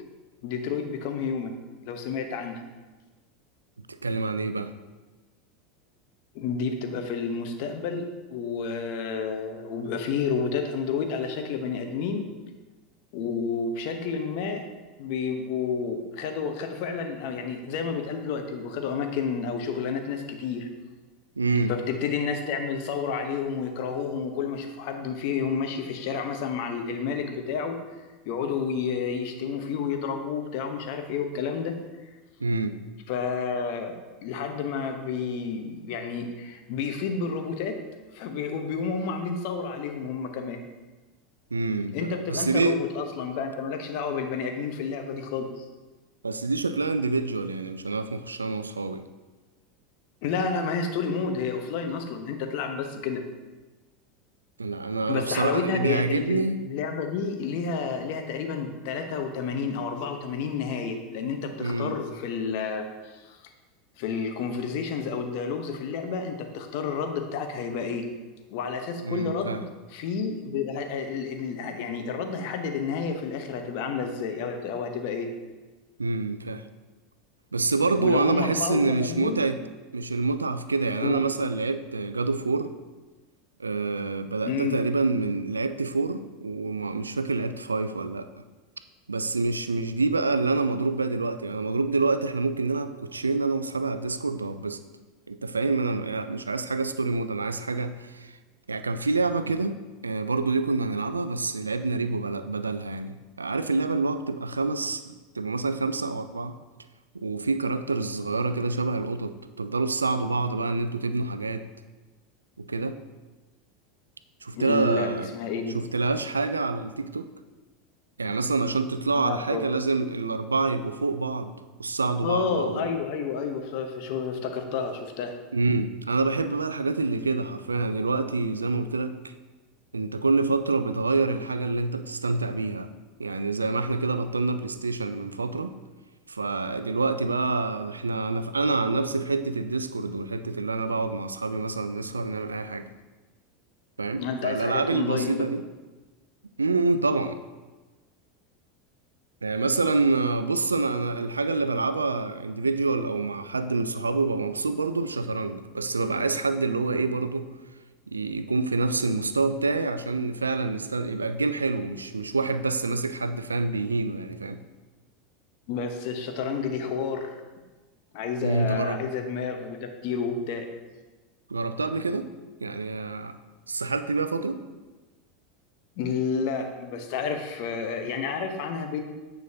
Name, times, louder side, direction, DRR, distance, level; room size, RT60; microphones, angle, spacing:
voice 1, 0.4-1.6 1.9-2.6 6.3-12.3 13.1-14.6 15.0-20.7 21.7-27.8 28.2-31.8 33.1-37.8 38.1-40.6 41.9-45.6 50.2-53.2 55.1-63.4 64.0-68.1 68.5-69.6 69.9-75.3 78.0-79.4 81.0-81.2 84.5-84.8 114.5-115.8 119.2-119.6 122.2-125.3 144.2-145.4 165.7-167.3 168.1-170.7 176.0-179.0, left 5 dB, 60° left, 6 dB, 0.8 m, -30 dB
voice 2, 3.9-4.7 21.4-21.7 32.4-32.7 41.5-42.8 46.2-49.0 54.6-56.6 61.6-62.0 69.0-69.6 76.0-76.6 77.5-79.6 79.9-82.7 83.6-88.3 89.1-94.8 95.3-98.3 98.7-99.7 100.0-106.6 107.1-111.7 112.6-113.0 114.4-115.3 115.7-117.3 118.2-121.5 121.8-122.9 125.5-129.3 129.9-132.9 133.2-135.7 136.3-142.9 144.0-145.6 146.6-147.4 149.4-157.5 158.1-164.6 168.4-169.0 171.5-172.3 172.6-173.4 173.7-174.6, right 3 dB, 90° right, 11 dB, 0.3 m, -27 dB
9.2 x 5.1 x 2.8 m, 1.2 s
figure-of-eight pair, 80°, 0 cm